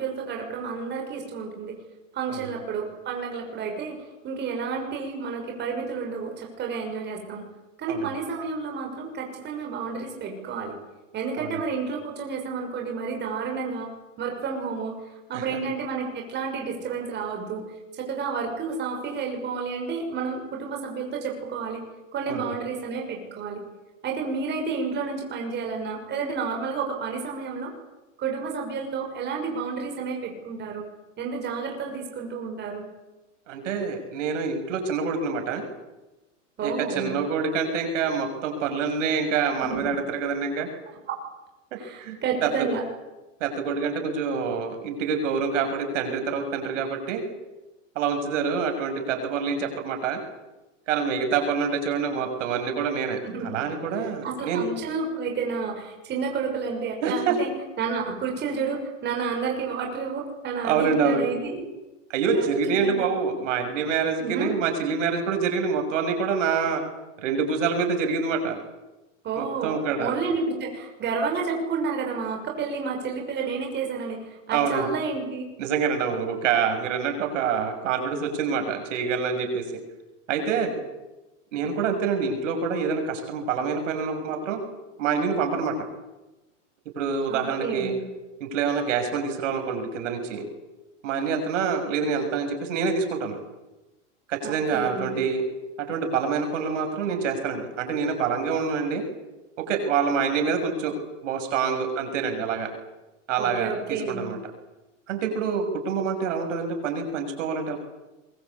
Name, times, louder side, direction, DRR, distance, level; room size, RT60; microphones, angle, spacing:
voice 1, 0.0-1.8 2.1-4.0 4.2-7.4 7.8-10.8 11.1-13.9 14.2-15.0 15.3-21.8 22.1-23.6 24.0-27.7 28.2-30.8 31.2-32.9 36.6-37.1 39.6-39.9 41.1-41.2 41.8-42.8 53.2-53.6 54.2-57.5 57.8-61.7 62.3-63.1 64.2-64.5 69.2-75.5 87.3-87.9 94.4-95.1 103.4-104.2, right 5 dB, 25° right, 2 dB, 6.2 m, -30 dB
voice 2, 33.5-35.6 36.6-40.7 41.7-42.5 43.4-47.2 47.9-50.2 50.9-54.6 57.0-57.3 60.6-61.3 62.1-66.8 67.2-68.6 69.4-70.1 74.5-74.9 75.6-79.7 80.3-80.8 81.5-84.6 85.0-85.7 87.0-87.9 88.4-90.4 91.0-93.4 94.3-95.4 95.8-99.0 99.6-100.9 101.2-102.7 103.3-104.4 105.1-107.8, right 5 dB, 70° right, 5 dB, 6.3 m, -26 dB
24.5 x 23.0 x 8.5 m, 1.0 s
supercardioid pair, 140°, 39 cm